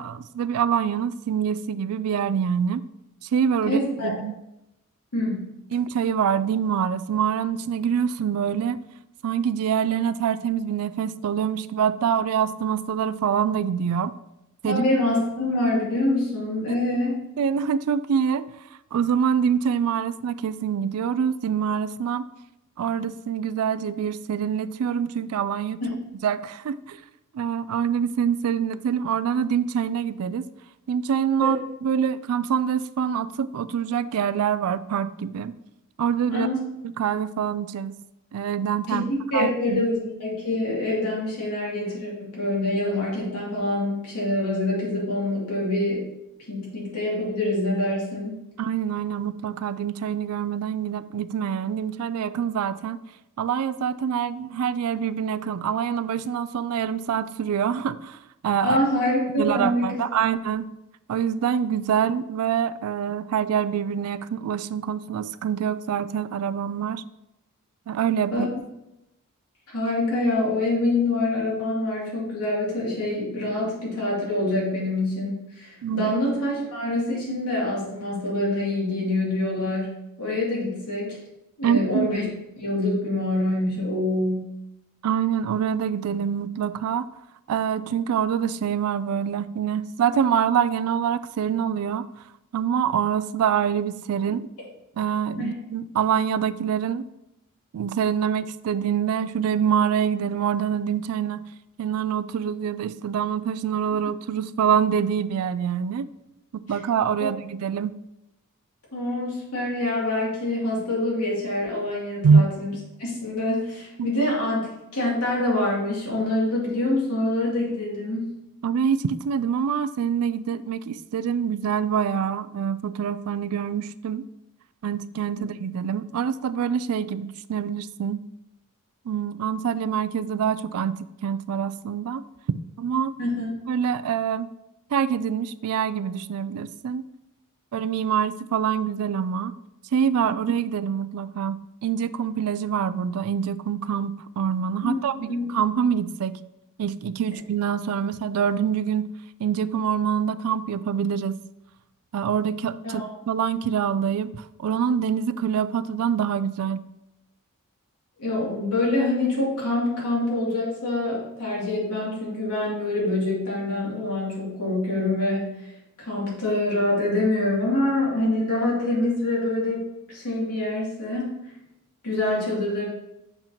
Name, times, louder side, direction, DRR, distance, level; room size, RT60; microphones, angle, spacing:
voice 1, 0.0-2.8 3.3-4.4 5.7-8.8 9.2-14.1 14.6-14.8 16.7-16.8 17.4-18.5 18.9-22.2 22.8-25.8 26.2-27.0 27.3-30.4 30.9-35.5 36.0-36.5 36.8-37.9 38.3-39.0 39.3-39.8 48.6-53.0 53.4-58.2 58.4-58.8 59.4-60.7 61.1-67.0 67.9-68.3 75.8-76.1 81.6-82.1 85.0-87.1 87.5-92.1 92.5-94.4 95.0-97.0 97.7-101.4 101.8-106.1 106.5-108.0 112.2-112.4 114.0-114.1 118.6-124.2 124.8-128.3 129.1-132.2 132.8-133.1 133.7-134.5 134.9-137.0 137.7-139.5 139.9-146.4 146.8-149.1 149.4-151.4 152.1-156.8, right 8 dB, 70° right, 16 dB, 0.3 m, -25 dB
voice 2, 3.6-4.1 5.1-5.5 14.6-17.2 25.8-25.9 31.4-31.5 36.3-36.6 38.9-46.0 46.5-48.4 58.6-60.0 68.3-68.5 69.7-81.2 81.6-82.2 82.6-84.5 95.4-95.5 106.7-106.8 107.2-107.3 108.9-112.7 113.0-118.3 133.2-133.5 144.8-145.4 152.8-153.1 158.2-165.7 166.0-171.3 172.0-172.8, left 1 dB, 90° left, -5 dB, 2.6 m, -25 dB
6.7 x 5.9 x 2.9 m, 0.89 s
head